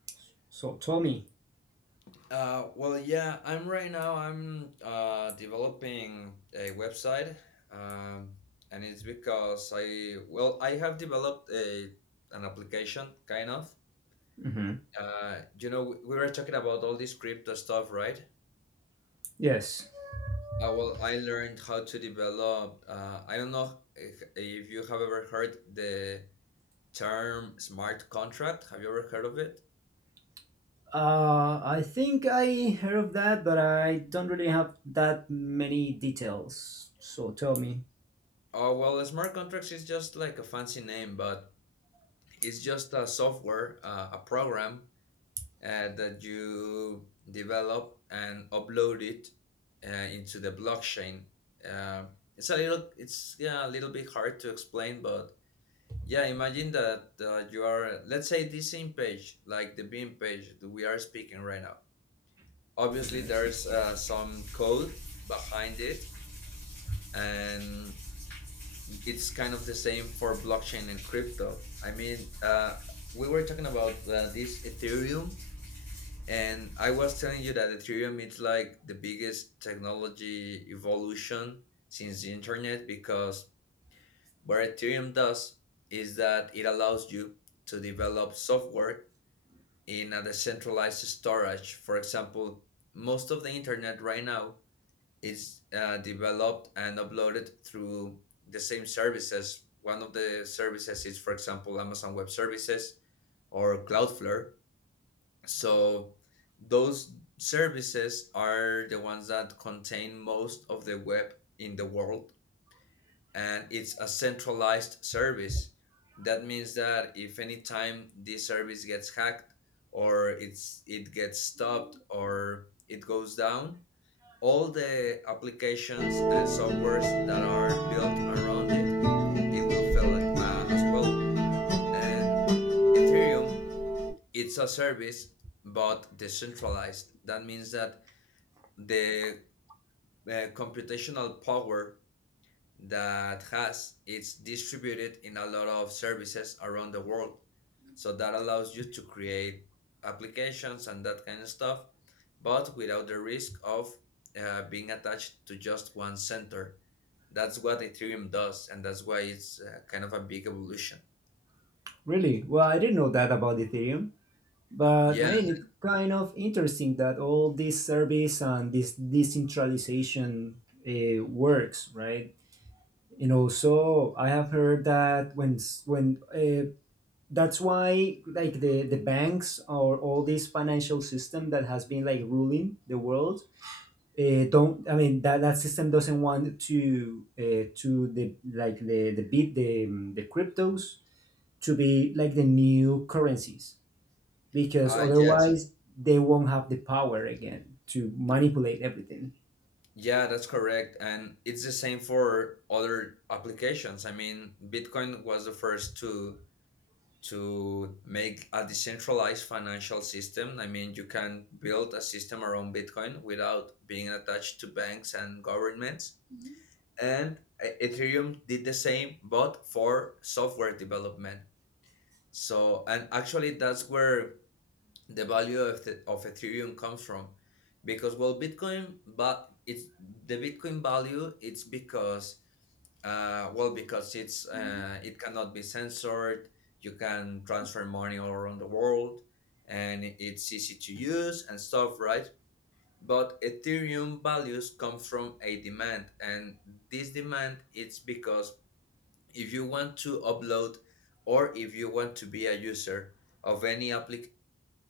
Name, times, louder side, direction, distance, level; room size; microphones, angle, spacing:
voice 1, 0.5-1.2 14.4-14.8 19.4-20.8 30.9-34.7 35.0-37.8 162.1-164.1 164.7-165.5 165.8-170.5 170.8-172.3 173.2-176.7 177.3-183.3 183.6-183.8 184.2-190.9 191.6-193.7 194.5-195.6 196.0-197.6 197.9-199.3 216.3-216.5 234.5-234.8, right 1 dB, 20° right, 0.3 m, -27 dB
voice 2, 2.3-7.4 7.7-8.3 8.7-11.9 12.3-13.7 14.9-18.2 20.6-26.2 26.9-29.6 38.5-41.5 42.4-44.8 45.6-47.0 47.3-49.3 49.8-51.2 51.6-52.1 52.4-55.3 56.0-61.8 62.8-66.0 67.1-68.0 68.9-72.8 73.1-75.4 76.3-81.6 81.9-83.4 84.4-85.5 85.9-87.3 87.7-89.0 89.9-92.6 92.9-94.6 95.2-98.2 98.5-99.6 99.8-102.9 103.5-104.5 105.4-106.1 106.6-112.3 113.3-115.7 116.2-119.4 119.9-123.8 124.4-128.9 129.5-131.2 131.9-132.4 132.9-133.6 134.3-135.3 135.6-138.0 138.8-139.4 140.3-141.9 142.8-147.4 148.0-149.6 150.0-151.9 152.4-154.0 154.3-156.7 157.3-161.0 165.1-165.6 194.8-195.5 200.0-206.4 207.2-216.1 217.0-221.4 222.3-224.4 225.1-227.3 227.8-232.3 233.0-236.5 236.8-239.2 239.7-242.3 243.0-248.5 249.3-250.8 251.3-253.1 253.4-254.3, left 5 dB, 80° left, 0.3 m, -33 dB
sound 1, 62.9-77.5, equal, 10° left, 0.9 m, -43 dB
sound 2, 126.0-134.1, right 1 dB, 40° left, 1.0 m, -27 dB
2.7 x 2.1 x 2.3 m
head